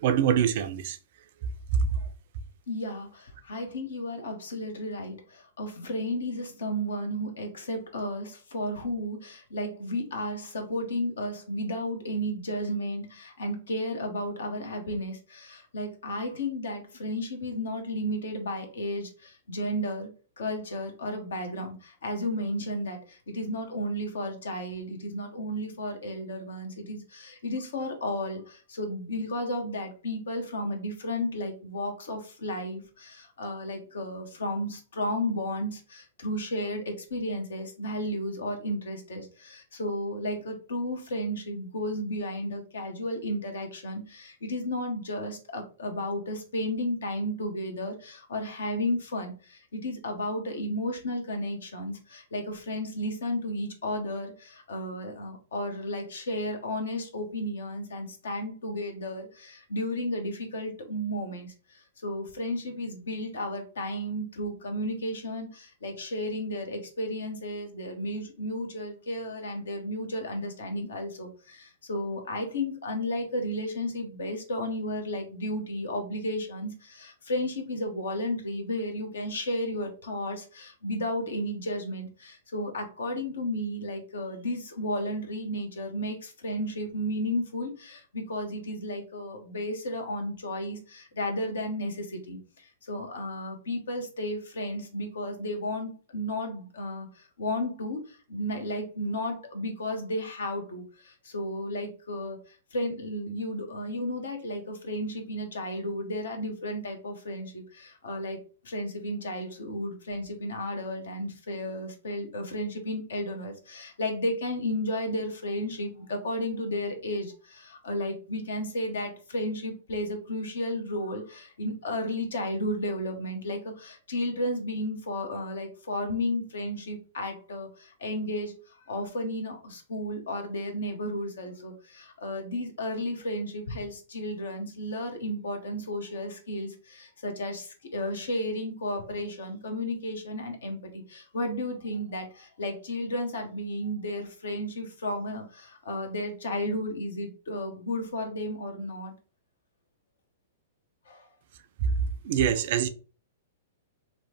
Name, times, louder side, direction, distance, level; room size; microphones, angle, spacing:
voice 1, 0.0-1.0 1.7-1.9 152.2-152.9, right 8 dB, 55° right, 0.3 m, -24 dB
voice 2, 2.7-20.1 20.4-108.4 108.6-149.1 151.1-151.3, left 1 dB, 70° left, 0.8 m, -33 dB
3.0 x 2.1 x 2.7 m
figure-of-eight pair, 110°, 0 cm